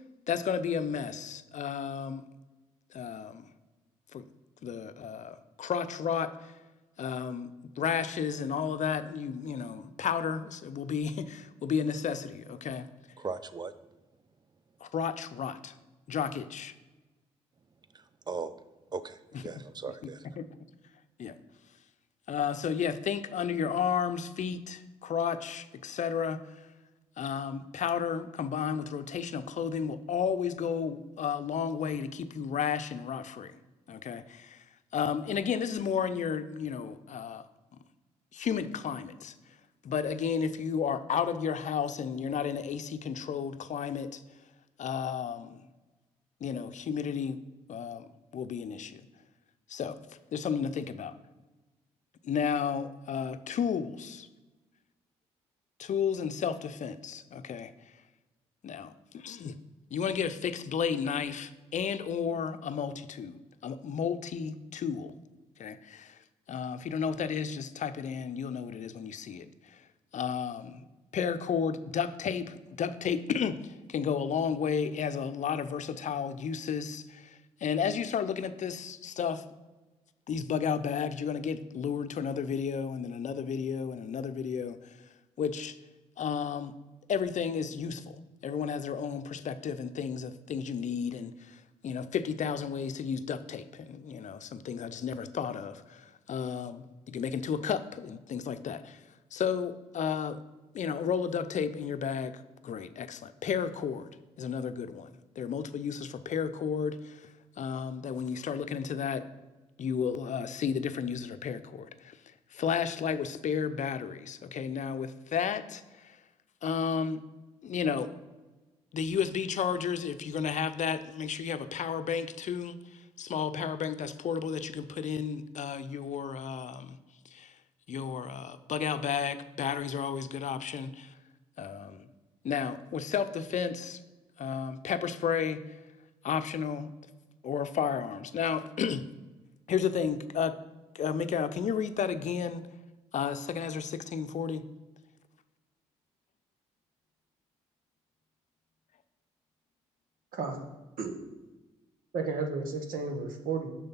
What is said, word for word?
that's going to be a mess. Um, um, for the uh, crotch rot, um, rashes, and all of that, you you know, powder will be will be a necessity. Okay. Crotch what? Crotch rot, jock itch. Oh, okay. Yes, I'm sorry. Yes. Yeah. Uh, so yeah, think under your arms, feet, crotch, et cetera. Um, powder combined with rotational clothing will always go a long way to keep you rash and rot free. Okay. Um, and again, this is more in your, you know, uh, humid climates. But again, if you are out of your house and you're not in an A C controlled climate, um, you know, humidity um, will be an issue. So there's something to think about. Now, uh, tools, tools and self-defense. Okay. Now, you want to get a fixed blade knife and or a multi-tool, a multi-tool. Okay. Uh, if you don't know what that is, just type it in. You'll know what it is when you see it. Um, paracord, duct tape. Duct tape can go a long way. It has a lot of versatile uses. And as you start looking at this stuff, these bug out bags, you're going to get lured to another video and then another video and another video, which um, everything is useful. Everyone has their own perspective and things of things you need, and you know, fifty thousand ways to use duct tape, and you know, some things I just never thought of. Um, you can make it into a cup and things like that. So uh, you know, a roll of duct tape in your bag, great, excellent. Paracord is another good one. There are multiple uses for paracord. Um, that when you start looking into that, you will uh, see the different uses of paracord. Flashlight with spare batteries. Okay, now with that, um, you know, the U S B chargers, if you're going to have that, make sure you have a power bank too. Small power bank that's portable that you can put in uh, your um, your uh, bug out bag. Batteries are always a good option. Um, now, with self-defense, um, pepper spray, optional, or firearms. Now, here's the thing. Uh, uh, Mikael, can you read that again? Uh, Second Ezra sixteen forty. Copy. Second Ezra sixteen, verse forty.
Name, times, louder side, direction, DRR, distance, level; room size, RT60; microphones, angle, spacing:
voice 1, 0.3-2.2 2.9-3.5 4.1-4.3 4.6-6.5 7.0-7.5 7.8-12.9 14.8-15.7 16.1-16.7 20.4-20.5 21.2-21.4 22.3-26.4 27.2-33.5 33.9-34.6 34.9-37.4 38.3-39.3 39.8-44.2 44.8-45.6 46.4-47.4 47.7-48.1 48.3-49.1 49.7-50.0 50.3-51.1 52.2-54.3 55.8-57.7 58.6-59.6 59.9-65.1 65.6-66.2 66.5-69.8 70.1-70.9 71.1-79.4 80.3-84.8 85.4-85.8 86.2-86.7 87.1-99.0 99.3-100.4 100.7-104.1 104.4-107.3 107.6-109.2 109.8-112.2 112.5-116.2 116.6-117.2 117.6-118.1 118.9-127.0 127.2-127.5 127.9-131.1 131.6-132.1 132.4-134.0 134.4-135.8 136.2-136.9 137.4-139.0 139.7-140.6 140.9-142.6 143.1-144.6, left 7 dB, 55° left, 11 dB, 0.6 m, -32 dB
voice 2, 13.2-13.7 17.9-18.6 18.9-20.3, right 4 dB, 30° right, 13 dB, 0.7 m, -38 dB
voice 3, 152.1-153.7, right 4 dB, 65° right, 5 dB, 1.3 m, -33 dB
6.5 x 6.3 x 4.2 m, 1.2 s
hypercardioid pair, 45°, 15 cm